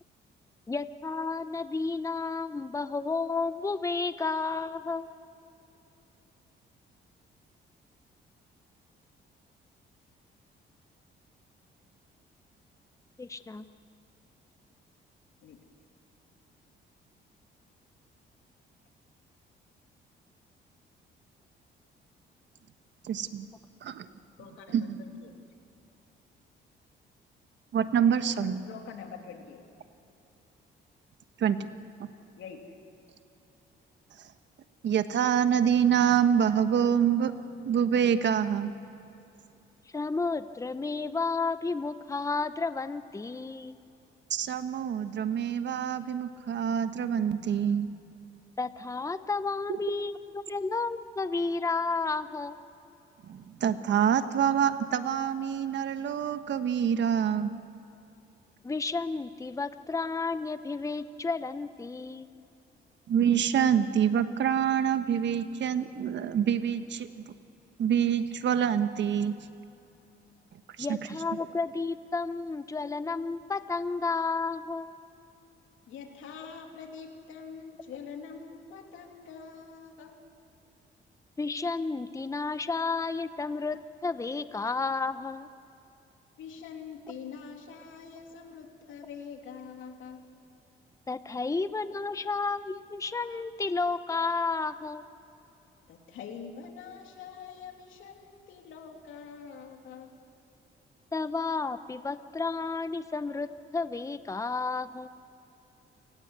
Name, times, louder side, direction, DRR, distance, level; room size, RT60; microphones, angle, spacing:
voice 1, 0.7-5.1 13.2-13.6 39.9-43.8 48.6-52.6 58.6-62.3 70.8-74.9 81.4-85.5 91.1-95.0 101.1-105.1, left 4 dB, 15° left, 12 dB, 0.8 m, -32 dB
voice 2, 23.0-23.4 23.8-24.1 24.7-25.0 27.7-28.6 31.4-31.7 32.0-32.1 34.8-37.3 37.6-38.7 44.3-47.9 53.3-57.5 63.1-67.2 67.8-69.4 70.8-70.9, right 8 dB, 65° right, 10 dB, 1.3 m, -26 dB
voice 3, 24.4-25.3 28.7-29.7 32.4-32.7 75.9-80.2 86.4-90.2 95.9-100.1, left 6 dB, 80° left, 3 dB, 2.9 m, -45 dB
29.0 x 17.5 x 8.2 m, 2.8 s
cardioid pair, 90°, 20 cm